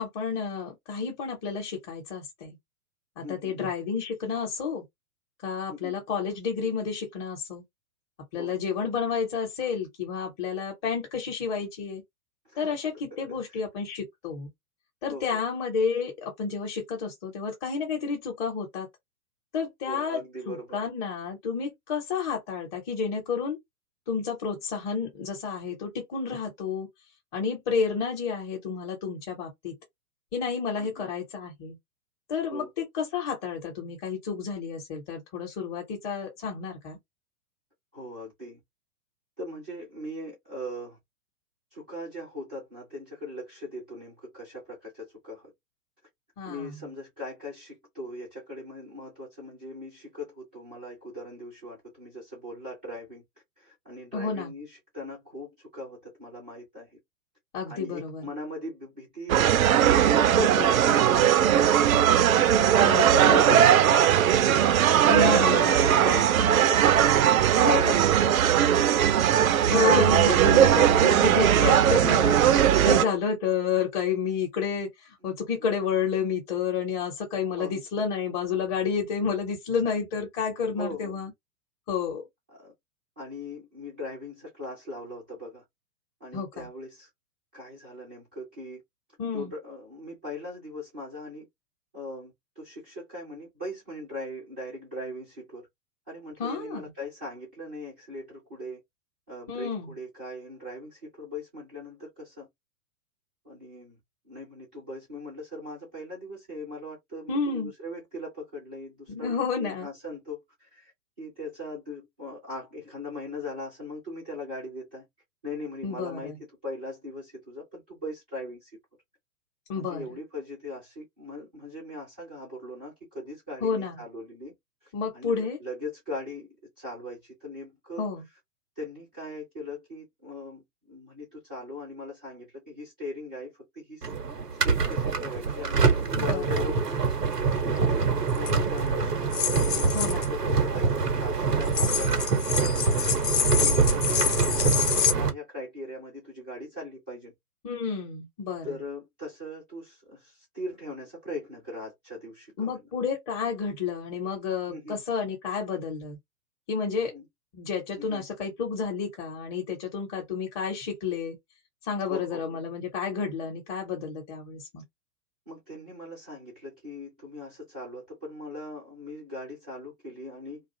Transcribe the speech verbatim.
आपण अ, काही पण आपल्याला शिकायचं असते. हं, आता ते हं. ड्रायव्हिंग शिकणं असो, का हं, हं. आपल्याला कॉलेज डिग्रीमध्ये शिकणं असो, हो, आपल्याला जेवण बनवायचं असेल किंवा आपल्याला पॅन्ट कशी शिवायची आहे. तर अशा कित्येक गोष्टी आपण शिकतो. तर हो, हो. त्यामध्ये आपण जेव्हा शिकत असतो, तेव्हा काही ना काहीतरी चुका होतात. तर हो, त्या अगदी बरोबर. चुकांना तुम्ही कसं हाताळता, की जेणेकरून तुमचा प्रोत्साहन जसा आहे तो टिकून राहतो आणि प्रेरणा जी आहे तुम्हाला तुमच्या बाबतीत, की नाही मला हं, हे हं. करायचं आहे. तर हो. मग ते कसं हाताळता तुम्ही? काही चूक झाली असेल तर थोडं सुरुवातीचा सांगणार का? हो, अगदी. तर म्हणजे मी अ, चुका ज्या होतात ना, त्यांच्याकडे लक्ष देतो नेमकं कशा प्रकारच्या चुका होतात. मी हां. समजा काय-काय शिकतो याच्याकडे म महत्त्वाचं म्हणजे मी शिकत होतो. मला एक उदाहरण देऊशी वाटतं. तुम्ही जसं बोललात ड्रायव्हिंग आणि हो ना. ड्रायव्हिंग ही शिकताना खूप चुका होतात मला माहीत आहे. अगदी आणि एक बरोबर. मनामध्ये भी भीती निर्माण होते की काही झालं तर, काही मी इकडे अ, चुकीकडे वळले मी तर आणि असं काही मला हो, दिसलं नाही. बाजूला गाडी येते, मला दिसलं नाही तर काय हो, करणार हो. तेव्हा? हो. अ, आणि मी ड्रायव्हिंगचा क्लास लावला होता बघा आणि हो का? त्यावेळेस काय झालं नेमकं, की तो हं. ड्र अ, मी पहिलाच दिवस माझा आणि अ, तो शिक्षक काय म्हणे, "बैस" म्हणे ड्राय डायरेक्ट ड्रायव्हिंग सीटवर. अरे म्हटलं, "याने मला हां. काही सांगितलं नाही, एक्सेलेरेटर कुठे आहे, ब्रेक हं. कुठे काय आहे ड्रायव्हिंग सीटवर बैस म्हटल्यानंतर कसं?" आणि नाही म्हणे, "तू बैस." मी म्हटलं, "सर माझा पहिला दिवस आहे. मला वाटतं मी तुम्ही हं. दुसऱ्या व्यक्तीला पकडलंय. दुसरा हो व्यक्ती ना. असन तो, की त्याचा दु अ, आ एखादा महिना झाला असेल, मग तुम्ही त्याला गाडी देताय." "नाही, नाही," म्हणे, "मला बरं, माहिती आहे, तू पहिलाच दिवस आहे तुझा, पण तू बैस ड्रायव्हिंग सीटवर." माझी बरं. एवढी फजिती अशी म्ह म्हणजे मी असा घाबरलो ना, की कधीच गाडी हो नाही ना. चालवलेली मग आणि ल पुढे? लगेच गाडी चालवायची. तर नेमकं हो. त्यांनी काय केलं, की अ, म्हणे, "तू चालव" आणि मला सांगितलं, की ही स्टीअरिंग आहे. फक्त ही स्टेप कशी ठेवायची आणि नेमकं वळण बरं. कुठून घ्यायचं आणि ह्याच्यानंतर त्यांनी मला हो ना. सांगितलं, की "ऐक मी अशा प्रकारच्या तीन ह्या-ह्या क्रायटेरियामध्ये तुझी गाडी चालली पाहिजे. हं. बरं. तर अ, तसं तू स स्थिर ठेवण्याचा प्रयत्न कर आजच्या दिवशी का मग होईना." पुढे काय घडलं आणि मग अ, हं, हं. कसं आणि काय बदललं? की म्हणजे हं, हं, ज्याच्यातून हं. असं काही चूक झाली का? आणि त्याच्यातून काय तुम्ही काय शिकले? सांगा हो, बरं हो, जरा हो. मला म्हणजे काय घडलं आणि काय बदललं त्यावेळेस मग? मग त्यांनी मला सांगितलं, की तुम्ही असं चालवा. तर पण मला मी गाडी चालू केली आणि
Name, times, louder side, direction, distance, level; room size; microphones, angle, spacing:
voice 1, 0.0-2.6 3.2-4.8 5.4-7.6 8.3-12.0 12.6-14.5 15.0-18.9 19.5-23.6 24.1-26.9 27.3-29.7 30.3-31.8 32.3-37.0 46.4-46.7 54.1-54.5 57.5-58.2 60.4-60.7 62.9-63.6 65.1-65.7 67.6-68.1 69.7-81.3 81.9-82.2 86.3-86.7 89.2-89.5 96.4-96.9 99.5-99.9 107.3-107.7 109.1-109.9 115.8-116.4 119.7-120.0 123.6-124.0 124.9-125.6 128.0-128.2 136.1-136.5 139.9-140.3 147.6-148.7 152.6-156.2 156.7-157.1 157.5-161.4 161.8-164.8, left 6 dB, 30° left, 0.8 m, -30 dB
voice 2, 3.2-3.6 5.7-6.0 8.4-8.6 12.4-12.7 15.1-15.4 19.9-20.8 30.8-31.1 32.5-32.7 37.9-38.6 39.4-41.0 41.7-45.5 46.4-53.2 53.6-57.0 57.7-62.9 63.1-69.3 70.4-70.5 71.4-71.9 72.5-73.2 75.2-75.7 77.6-77.8 80.8-81.2 82.6-82.7 83.2-85.6 86.2-87.1 87.5-88.8 89.3-91.5 91.9-95.7 96.1-98.8 99.3-102.5 103.4-104.0 104.2-110.9 111.2-115.1 115.4-116.3 116.6-118.8 119.7-124.5 124.8-128.1 128.8-134.1 134.6-137.0 137.3-147.3 148.6-152.9 154.7-155.0 157.1-157.2 158.0-158.2 162.1-162.6 165.5-170.6, left 1 dB, 5° right, 0.3 m, -40 dB
sound 1, 59.3-73.0, right 10 dB, 60° right, 0.5 m, -19 dB
sound 2, 134.0-145.3, right 5 dB, 90° right, 0.8 m, -25 dB
sound 3, 138.4-138.5 139.3-140.3 141.7-145.1, left 9 dB, 85° left, 0.6 m, -27 dB
2.4 x 2.4 x 2.6 m
figure-of-eight pair, 110°, 47 cm